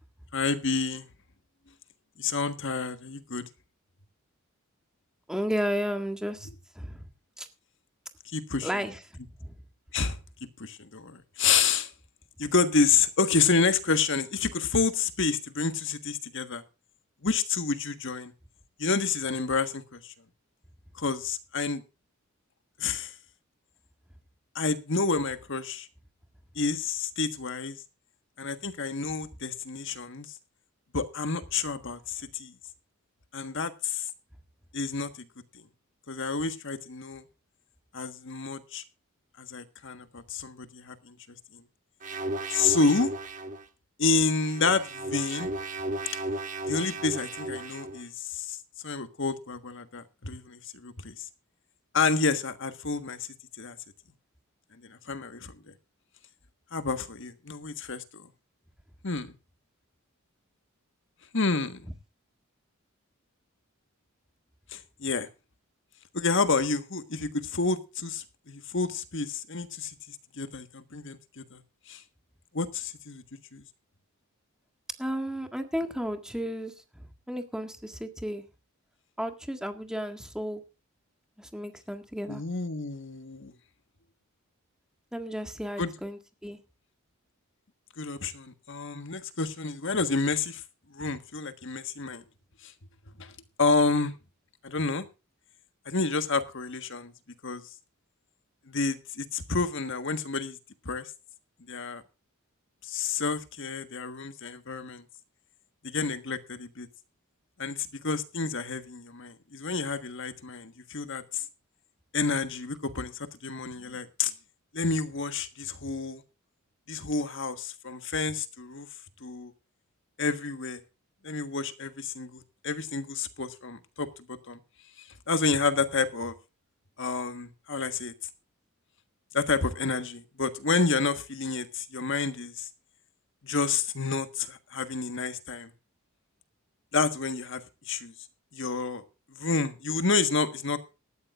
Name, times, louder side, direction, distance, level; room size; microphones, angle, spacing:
voice 1, 0.3-1.1 2.2-3.5 8.2-8.8 9.9-10.2 10.6-11.9 12.4-16.6 17.2-18.3 18.8-20.1 20.9-21.8 22.8-23.1 24.5-25.9 26.5-27.8 28.4-30.3 30.9-32.5 33.3-34.1 34.7-35.3 35.5-35.6 36.1-37.2 37.9-38.8 39.4-41.6 42.5-43.1 44.0-45.5 46.7-48.6 48.8-51.3 51.9-53.3 53.6-53.8 54.8-55.7 56.7-58.3 59.0-59.3 61.3-61.9 64.7-65.3 66.1-72.0 72.5-73.2 73.5-73.6 82.3-83.5 85.8-85.9 88.0-90.6 90.9-92.2 92.6-92.7 93.2-94.1 94.6-95.0 95.8-97.1 97.4-97.7 98.7-100.6 100.8-101.1 101.7-102.0 102.8-105.0 105.8-106.9 107.6-111.4 112.1-114.3 114.7-116.2 116.9-118.9 119.2-119.5 120.2-120.8 121.2-124.6 125.0-126.4 127.0-128.1 129.3-132.7 133.4-135.7 136.9-138.1 138.5-139.0 139.3-140.8, left 4 dB, 60° left, 1.5 m, -29 dB
voice 2, 5.3-6.5 6.8-7.0 7.4-7.5 8.6-9.0 9.4-9.6 75.0-78.4 79.2-80.6 81.4-82.4 85.1-86.6, equal, 5° right, 1.7 m, -33 dB
sound 1, 42.0-43.6 44.4-48.0, right 1 dB, 35° right, 1.4 m, -35 dB
18.5 x 14.0 x 2.5 m
head